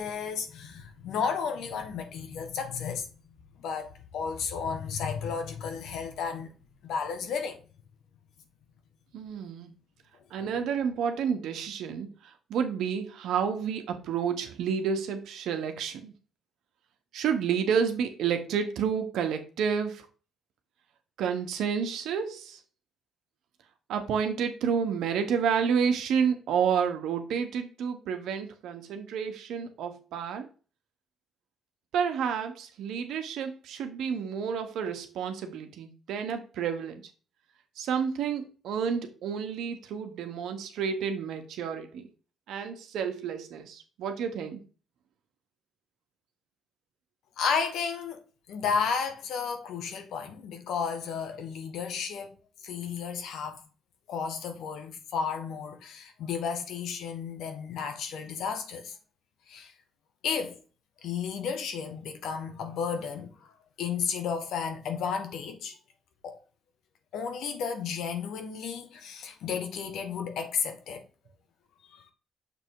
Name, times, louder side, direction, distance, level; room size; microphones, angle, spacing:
voice 1, 0.0-6.5 6.8-7.6 10.4-10.5 47.4-48.2 48.5-52.3 52.6-53.6 54.1-59.0 59.5-59.7 60.2-60.6 61.0-65.8 66.2-66.4 67.1-71.0 71.8-72.1, left 6 dB, 80° left, 1.3 m, -33 dB
voice 2, 9.1-9.7 10.3-12.1 12.5-16.1 17.1-20.1 21.2-22.6 23.9-30.5 31.9-37.0 37.8-42.1 42.5-44.6, right 7 dB, 80° right, 1.2 m, -30 dB
6.7 x 3.4 x 4.7 m
cardioid pair, 90°, 0 cm